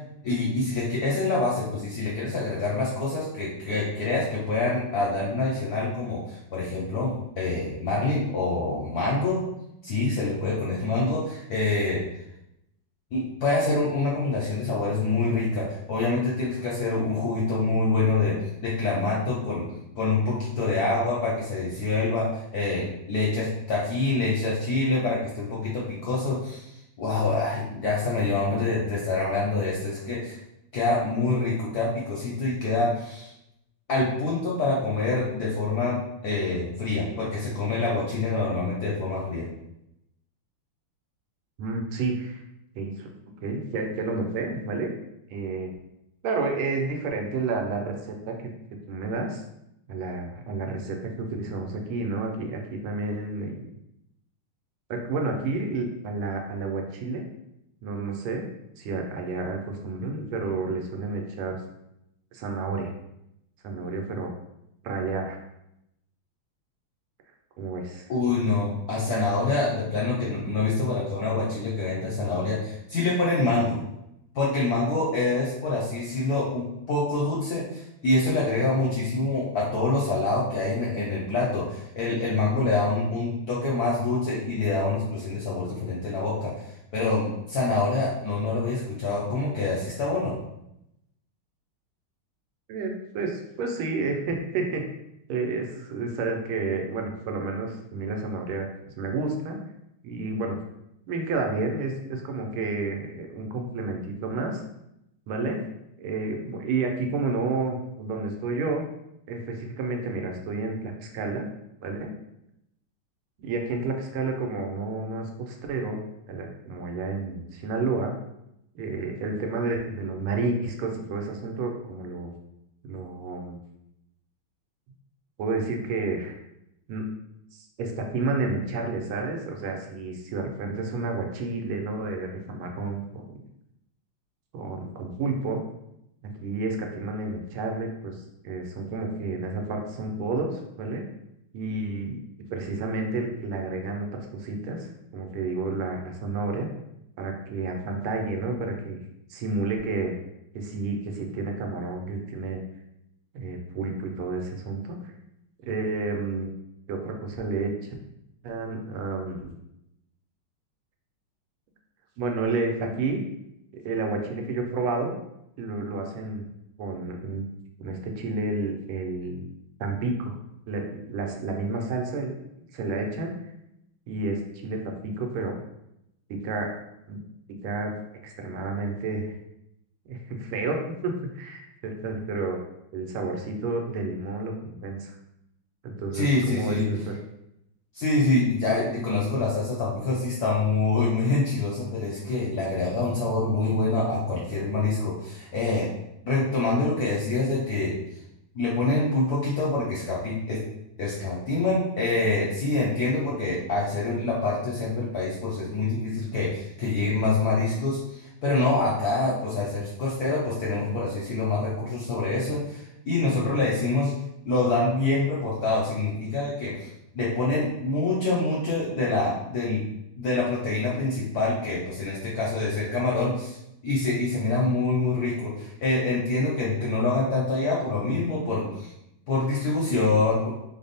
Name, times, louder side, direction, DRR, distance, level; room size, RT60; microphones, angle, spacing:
voice 1, 0.2-9.4 9.8-12.0 13.1-19.7 19.9-26.7 27.0-30.4 30.7-33.3 33.9-39.5 68.1-73.8 74.3-86.5 86.9-90.3 186.1-186.9 187.9-195.9 196.2-197.9 198.5-200.6 201.0-214.1 214.4-216.9 217.1-219.8 220.2-223.6 223.8-228.9 229.3-230.5, left 3 dB, 70° left, -5 dB, 0.9 m, -26 dB
voice 2, 41.6-42.4 42.7-43.1 43.4-44.9 45.3-45.7 46.2-48.4 48.9-49.4 49.9-53.7 54.9-57.2 57.8-58.5 58.8-61.6 62.3-62.9 63.6-64.3 64.8-65.4 67.6-68.1 92.7-94.9 95.3-98.7 98.9-99.6 100.0-100.6 101.1-104.6 105.3-105.6 106.0-108.8 109.3-111.5 111.8-112.1 113.4-116.0 116.3-118.2 118.7-122.3 122.8-123.6 125.4-126.4 126.9-127.1 127.5-133.4 134.5-135.6 136.2-138.1 138.4-141.0 141.5-142.2 142.5-144.9 145.1-146.7 147.2-149.0 149.3-150.2 150.5-152.6 153.3-155.1 155.6-156.5 156.9-157.9 158.4-159.5 162.2-163.2 163.7-165.1 165.6-166.4 166.8-167.5 167.8-169.4 169.8-170.4 170.7-172.3 172.7-173.4 174.1-175.5 176.3-176.7 177.1-177.2 177.6-177.9 178.2-179.3 180.1-182.6 182.9-185.2 185.8-187.1, right 3 dB, 85° right, 2 dB, 1.5 m, -30 dB
3.4 x 2.0 x 4.0 m, 0.82 s
omnidirectional pair, 2.4 m